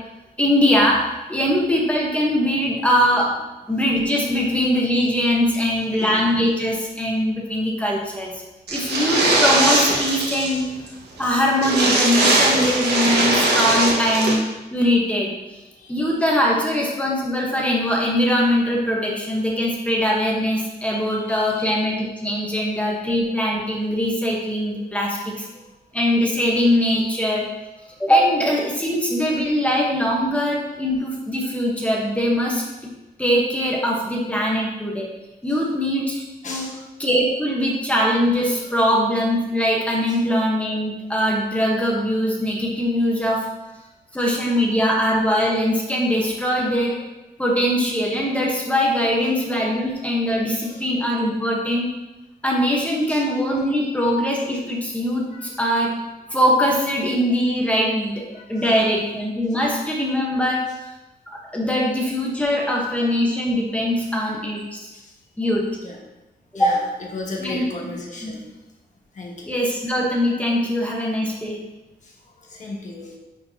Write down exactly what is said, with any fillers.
India, young people can build uh, bridges between religions and languages and between the cultures. If youth promotes peace and harmony, the nation will remain strong and united. Youth are also responsible for env- environmental protection. They can spread awareness about uh, climatic change and uh, tree planting, recycling plastics, and saving nature. And uh, since they will live longer into the future, they must take care of the planet today. Youth needs to careful with challenges, problems like unemployment, uh, drug abuse, negative use of social media or violence can destroy their potential, and that's why guidance, values, and uh, discipline are important. A nation can only progress if its youths are focused in the right direction. We must remember that the future of a nation depends on its youth. Yeah. Yeah, it was a great Thank conversation. Thank you. Yes, Gautami, thank you. Have a nice day. Same to you.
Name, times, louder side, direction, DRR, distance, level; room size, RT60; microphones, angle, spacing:
voice 1, 0.4-1.0 1.3-3.3 3.7-8.3 8.7-10.6 11.2-14.4 14.7-15.3 15.9-25.5 25.9-27.5 28.0-32.6 33.2-35.1 35.4-36.7 37.0-43.4 44.1-47.0 47.4-51.9 52.4-55.9 56.3-58.2 58.5-60.6 61.3-64.9 65.4-65.6 66.6-66.7 67.4-67.9 68.2-68.3 69.5-71.6, equal, 10° left, -2 dB, 1.1 m, -21 dB
voice 2, 6.0-6.4 15.8-15.9 21.1-21.7 25.5-25.7 36.4-36.8 40.1-40.2 50.6-50.8 53.1-53.2 55.3-55.5 58.3-58.8 64.9-65.1 65.8-66.0 66.5-66.8 67.1-68.5 69.1-69.5 72.0-72.1 72.4-73.2, left 3 dB, 45° left, -1 dB, 1.4 m, -35 dB
sound 1, 8.7-10.6 10.9-11.0 11.2-11.3 11.6-14.3, right 2 dB, 85° right, 1.6 m, -20 dB
10.0 x 5.2 x 2.8 m, 1.0 s
wide cardioid pair, 180°, 17 cm